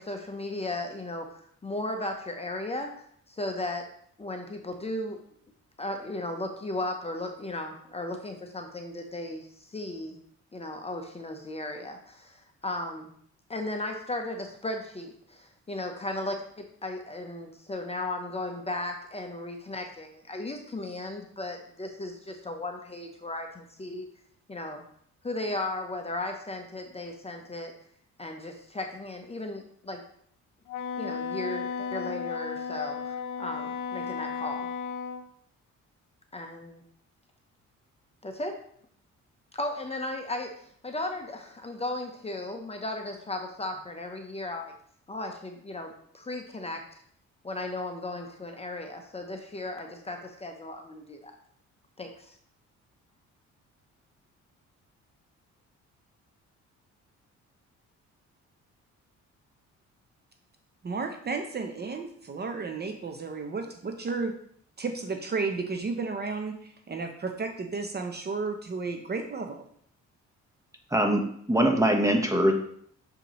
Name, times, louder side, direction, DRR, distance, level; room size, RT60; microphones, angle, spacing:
voice 1, 0.0-2.9 3.3-3.8 4.2-5.2 5.8-10.2 10.5-13.1 13.5-24.1 24.5-24.8 25.2-27.7 28.2-30.0 31.0-34.7 36.3-36.8 38.2-38.6 39.5-44.7 45.1-46.8 47.4-51.3 52.0-52.4, left 2 dB, 20° left, 4 dB, 0.8 m, -36 dB
Wind instrument woodwind instrument, 30.7-35.2, left 6 dB, 80° left, 0.6 m, -34 dB
voice 2, 60.8-64.3 64.8-69.6, right 4 dB, 35° right, 5 dB, 0.7 m, -33 dB
voice 3, 70.9-72.5, right 1 dB, 10° right, 3 dB, 1.1 m, -23 dB
6.7 x 4.6 x 3.0 m, 0.63 s
cardioid pair, 90°, 30 cm